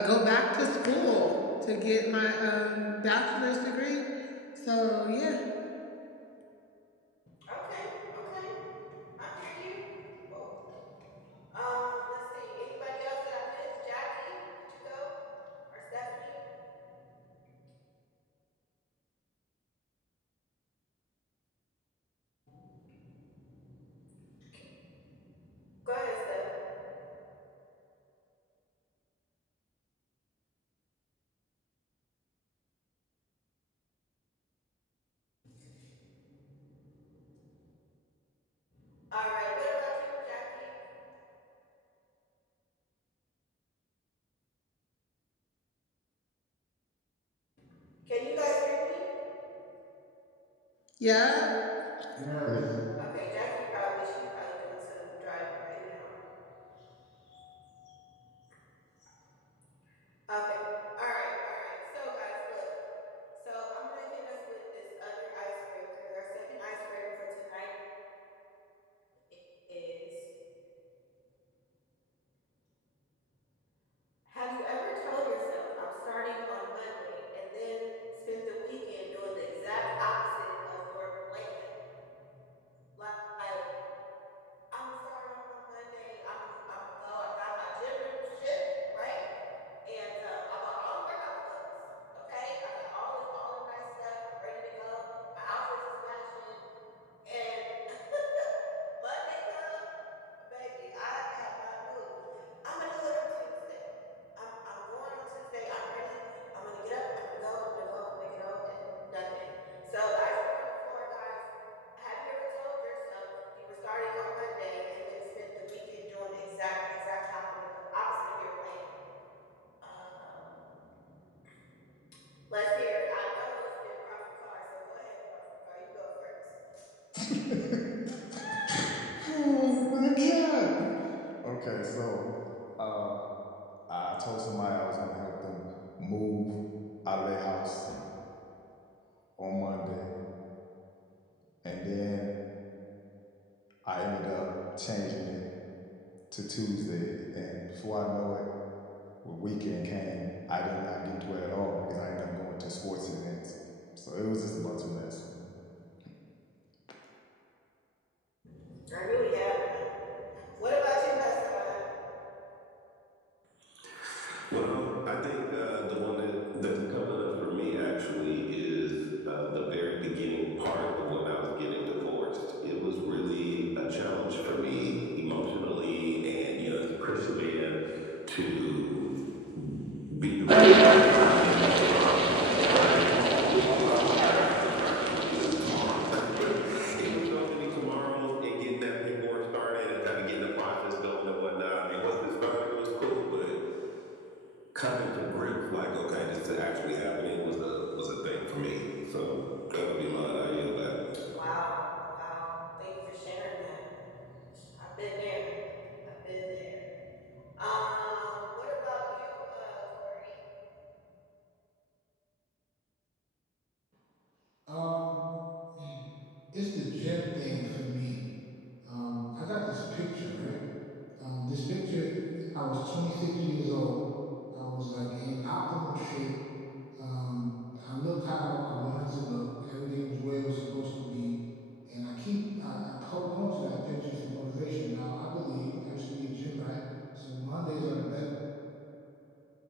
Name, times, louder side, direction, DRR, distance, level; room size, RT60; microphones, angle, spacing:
voice 1, 0.0-4.2 4.6-5.5 51.0-51.6, left 2 dB, 85° left, 3 dB, 0.6 m, -28 dB
voice 2, 7.5-8.7 9.2-10.5 11.3-14.4 14.8-15.1 15.7-16.3 22.5-22.6 24.4-24.7 25.6-26.4 39.1-40.7 48.1-49.0 53.0-56.9 57.3-58.2 60.3-60.6 61.0-62.7 63.5-67.0 67.4-67.7 69.7-70.1 74.3-77.9 78.3-81.7 83.0-83.6 84.7-88.6 88.9-89.2 89.8-91.6 92.1-95.0 95.3-96.6 97.2-97.7 98.1-98.5 99.0-99.8 100.5-102.2 102.6-103.8 104.4-106.2 106.5-111.4 112.0-118.9 119.8-120.5 122.5-126.3 128.3-128.7 158.4-161.8 201.3-203.8 204.5-205.6 206.0-206.9 207.4-210.3, equal, 55° left, -9 dB, 0.8 m, -37 dB
voice 3, 52.2-52.7 214.7-215.2 215.8-216.1 216.5-218.2 218.8-220.6 221.2-222.1 222.5-224.0 224.5-226.4 226.9-227.5 227.7-231.3 231.9-236.8 237.1-238.2, equal, 45° right, -11 dB, 1.1 m, -35 dB
voice 4, 127.1-127.8 128.1-131.2 131.4-132.2 132.8-133.2 133.9-135.6 136.0-136.6 137.0-138.0 139.4-140.1 141.6-142.3 143.8-144.4 144.8-145.4 146.3-148.4 149.2-153.5 154.0-155.5, left 1 dB, 25° left, -1 dB, 0.5 m, -33 dB
voice 5, 163.7-179.8 180.1-193.9 194.7-199.4 199.7-200.9, equal, 75° right, -2 dB, 1.0 m, -32 dB
sound 1, 180.5-187.8, right 2 dB, 30° right, 0.4 m, -23 dB
5.6 x 4.4 x 4.9 m, 2.9 s
head